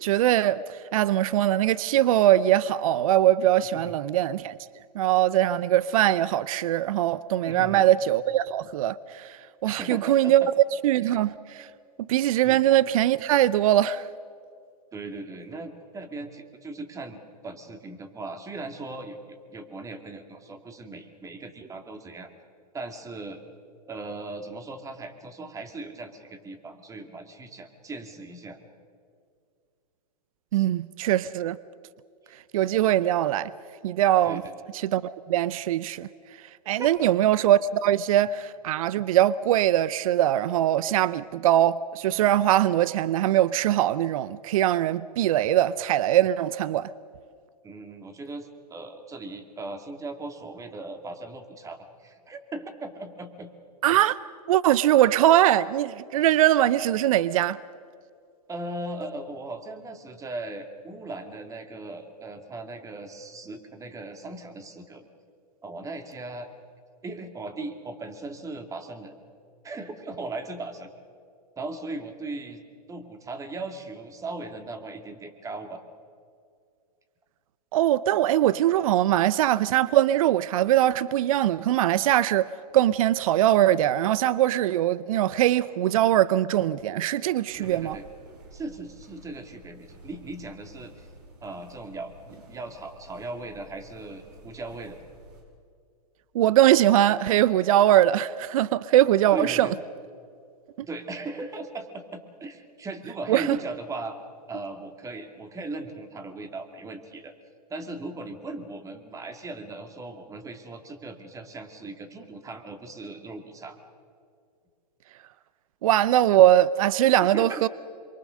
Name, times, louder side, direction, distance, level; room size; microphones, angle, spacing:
voice 1, 0.0-4.6 4.9-10.5 10.8-11.7 12.1-14.1 30.5-31.6 32.5-33.5 33.8-34.4 34.7-36.1 36.7-46.9 53.8-54.2 54.5-57.6 77.7-88.0 96.3-99.7 103.3-103.6 115.8-117.7, right 13 dB, 60° right, 0.6 m, -22 dB
voice 2, 7.5-7.9 9.7-10.5 12.4-12.6 14.9-22.3 22.7-23.4 23.9-28.6 30.5-30.7 34.2-34.4 36.8-37.3 47.6-53.5 58.5-65.0 65.6-66.5 67.0-69.1 69.6-70.9 71.6-75.8 87.6-88.0 88.5-91.1 91.4-95.0 99.3-99.7 100.8-104.2 104.5-107.3 107.7-113.8 117.2-117.7, right 2 dB, 15° right, 2.4 m, -38 dB
sound 1, 87.5-95.4, right 1 dB, 75° right, 6.6 m, -51 dB
26.5 x 23.5 x 6.5 m
hypercardioid pair, 115°, 20 cm